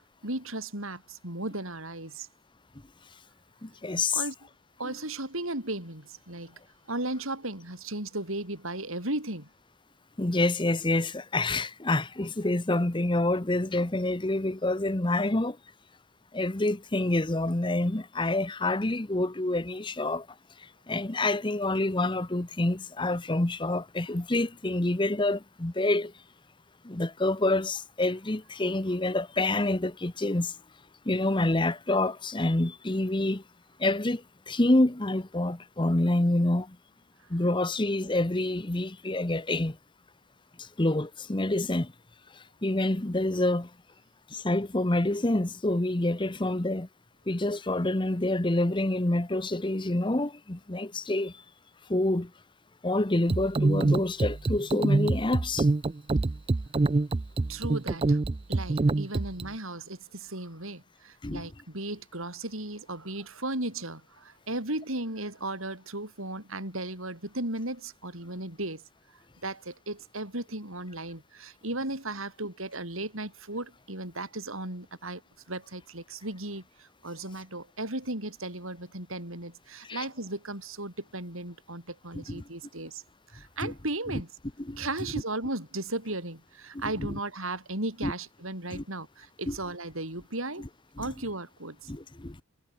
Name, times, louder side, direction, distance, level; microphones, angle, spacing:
voice 1, 0.2-2.3 4.1-4.3 4.8-6.6 6.9-9.5 57.5-58.2 58.5-68.8 69.1-75.2 75.5-83.0 83.3-84.3 84.8-90.7 91.0-91.9, right 2 dB, 70° right, 7.6 m, -36 dB
voice 2, 3.6-4.2 4.8-4.9 10.2-15.6 16.3-20.3 20.9-26.1 26.8-30.5 31.1-33.4 33.8-36.8 37.3-39.8 40.6-41.9 42.6-43.7 44.3-46.9 47.3-51.3 51.9-52.3 52.8-55.7 61.2-61.4 79.9-80.0 82.3-82.4 83.6-83.7 84.6-84.8 88.0-88.1 88.7-88.8 89.5-89.6 91.0-91.1 91.9-92.4, left 2 dB, 20° left, 0.9 m, -27 dB
sound 1, 53.3-59.5, right 3 dB, 25° right, 0.4 m, -25 dB
head